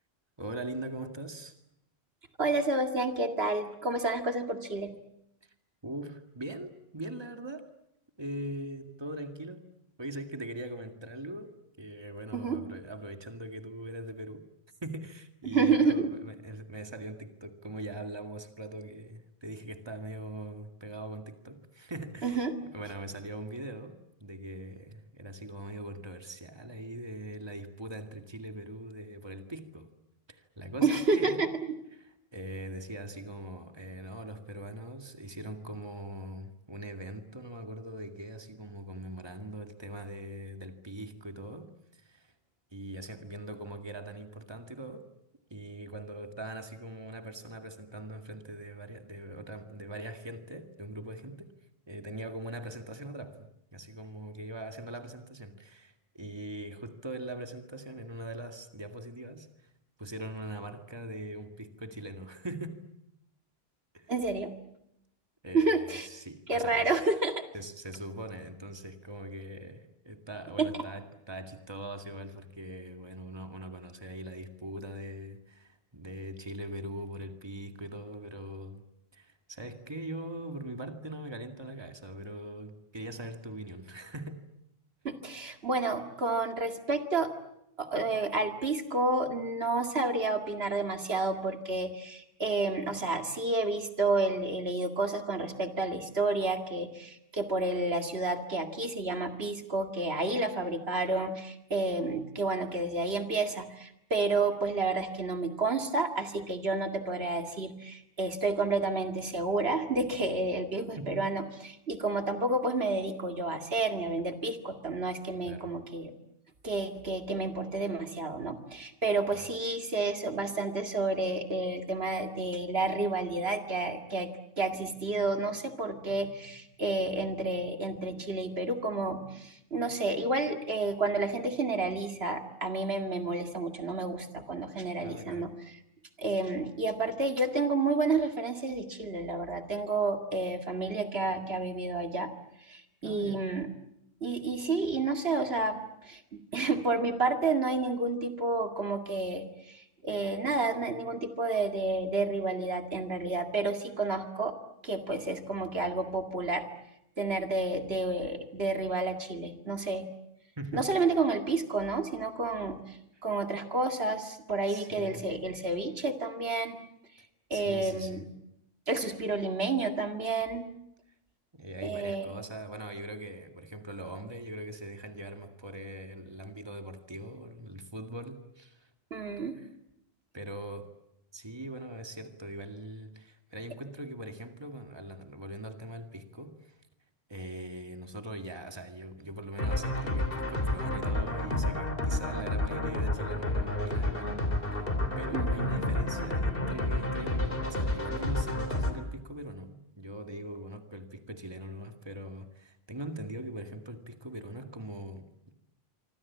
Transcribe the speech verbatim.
Hola Linda, ¿cómo estás? Hola Sebastián, ¿qué tal? ¿Cómo están las cosas por Chile? Uf, bien, bien la verdad. Eh, todo tranquilo. Oye, ¿sabes que te quería comentar algo? Que bueno, Ujú. apro- aprovechando que tú eres de Perú y esto me, me salió en TikTok, como ya hablamos hace un rato que te dije que estaba medio pegado con TikTok. Ujú. Bueno, me salió un video de que era así como medio controversial ahí de la disputa entre Chile y Perú de, por el pisco. La cosa es que eh, decía así como, eh, no, los peruanos hicieron como un evento, no me acuerdo de qué, así como conmemorando el tema de- del pisco y todo, y así, viendo como que era tan importante y todo. Y cuando estaban así como una persona presentando enfrente de varias, de otra, de varias gente, de un grupo de gente, eh, tenía como una presentación atrás, pues, así como que iba haciendo la presentación. Y justo en la presentación, en una de las diapositivas, pusieron una marca de un pisco chileno. ¿En serio? Eh, sí, o Qué sea, raro. se, se supone, entonces como que está, bueno, está, está chistoso igual porque, bueno, uno, uno conoce ahí la disputa de, de Chile-Perú por el pisco y todo, pero, ¿sabes qué? Yo por mi parte no me caliento la cabeza, pero quería saber tu opinión. Bueno, con respecto eh, al pisco, no sabría opinar demasiado porque, eh, o sea, sí he visto, he, he leído cosas con respecto a la historia, que, que por el- la ciudad que aquí se llama Pisco, que ahí la fabricaron, eh, que bueno, que desde ahí empieza. Pero pues la verdad es que no me consta, así que yo no te podría decir, estoy completamente segura de que el pisco es peruano. Y como tampoco pues me dedico yo a hacer ni a vender pisco, tam- no es que me Claro, como que, que, que, que me importe demasiado, ¿no? Pero pues claro. sí sé so- bastante sobre el tema de la rivalidad que ha, que ha- que ha existido, no sé por qué, eh, entre, entre Chile y Perú, como, no sé, igual eh, cuando la gente generaliza, a mí me, me molesta mucho, no me gusta cuando Ah, generalizan, claro. ¿no? Em, y aparte, yo tengo muy buenas referencias de Chile, la verdad. Tengo eh, familia que ha, que ha vivido allá. Ah, Y, ya. y, y sí, y no sé, o sea, por mi parte no hay ningún tipo como que, eh, nada, no hay ningún tipo de, de, de rivalidad en realidad, pero sí conozco que pues es como que algo popular tener de, de, de rival a Chile. No sé, no solamente con el pisco, ¿no? Sino con, con otras cosas. Por ahí vi que del, Sí, ce- el ceviche también, sí, sí, sí. em, el suspiro limeño también. Eh, hay varias eh, cosas. Bueno, yo creo que, por ejemplo, los hombres, yo creo que se dejan llevar más por el ámbito deportivo, por el fútbol. mm, Pero sí, bueno, es cierto. Igual, pero yo encuentro que, por ejemplo, con- hablando- volviendo al tema del pisco, eh, nosotros ya, o sea, yo, yo por lo menos acepto que el pisco es peruano y todo, y sé que quizás la gran mayoría de chilenos no opina igual. Pero hay una diferencia entre, entre, o sea, igual yo no sé mucho sobre el pisco peruano. Yo te digo, conozco el pisco chileno nomás, pero tengo entendido que, por ejemplo, el pisco peruano es como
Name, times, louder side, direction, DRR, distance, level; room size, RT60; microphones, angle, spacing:
voice 1, 0.4-1.6 5.8-7.7 8.2-9.7 10.0-14.5 14.8-22.4 22.7-29.9 30.3-31.4 31.9-42.3 42.7-45.0 45.5-51.5 51.9-59.7 60.0-62.8 63.9-64.1 65.4-67.0 67.5-78.8 79.1-84.4 111.0-111.3 115.4-115.7 119.3-119.5 135.0-135.5 143.0-143.4 160.6-161.1 164.7-165.3 167.2-167.3 167.5-168.3 171.5-178.9 179.5-179.7 180.3-180.9 181.3-186.8 187.3-194.4 194.7-205.5, right 1 dB, 25° right, 6 dB, 2.1 m, -41 dB
voice 2, 2.4-4.9 12.3-12.6 15.4-15.9 22.2-22.5 30.8-31.5 64.1-64.5 65.5-66.1 66.5-67.4 70.6-70.7 85.0-87.3 87.8-116.1 116.6-124.3 124.6-135.8 136.2-142.3 142.6-143.7 144.2-154.5 154.8-156.6 157.2-160.1 160.7-166.8 167.5-168.3 168.9-170.7 171.8-172.3 179.1-179.6 195.3-195.5, right 3 dB, 75° right, 6 dB, 2.4 m, -30 dB
sound 1, 189.6-198.9, left 1 dB, 60° left, 3.6 m, -30 dB
25.5 x 25.5 x 8.5 m, 0.81 s
omnidirectional pair, 1.1 m